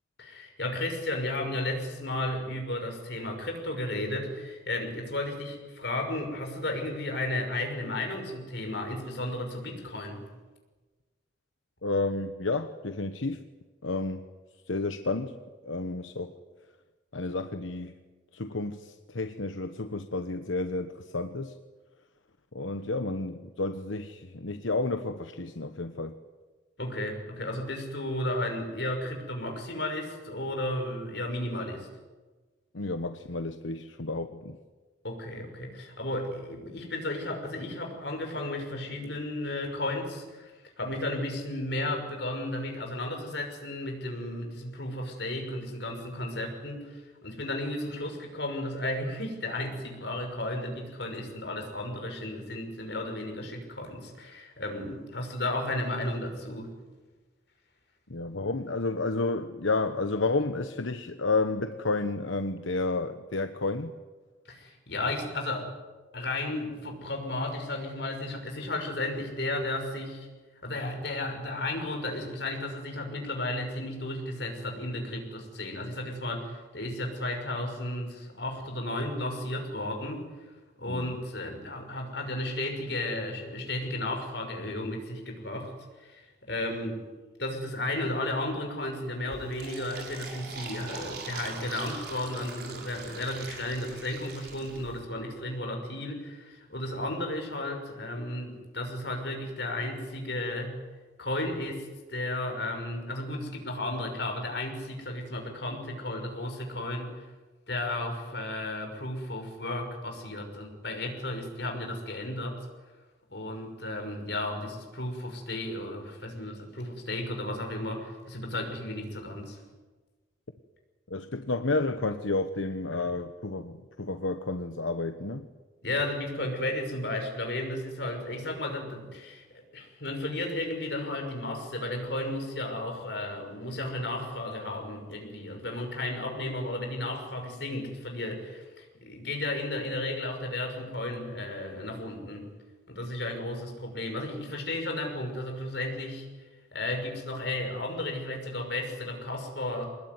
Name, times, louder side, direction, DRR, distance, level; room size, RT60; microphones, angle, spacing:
voice 1, 0.2-10.2 26.8-31.9 35.0-56.7 64.5-65.7 66.1-70.3 70.6-80.2 80.8-85.7 86.0-87.0 87.4-100.8 101.2-107.3 107.7-112.6 113.3-119.6 125.8-142.5 142.9-146.3 146.7-149.9, left 1 dB, 60° left, 3 dB, 6.0 m, -34 dB
voice 2, 11.8-13.4 13.8-14.3 14.7-15.4 15.6-16.3 17.1-17.9 18.3-21.6 22.5-26.1 32.7-34.6 58.1-63.9 80.9-81.1 121.1-125.5, left 3 dB, 90° left, 8 dB, 1.1 m, -31 dB
Fill (with liquid), 89.3-95.0, right 4 dB, 55° right, 5.4 m, -42 dB
25.0 x 20.0 x 9.7 m, 1.3 s
head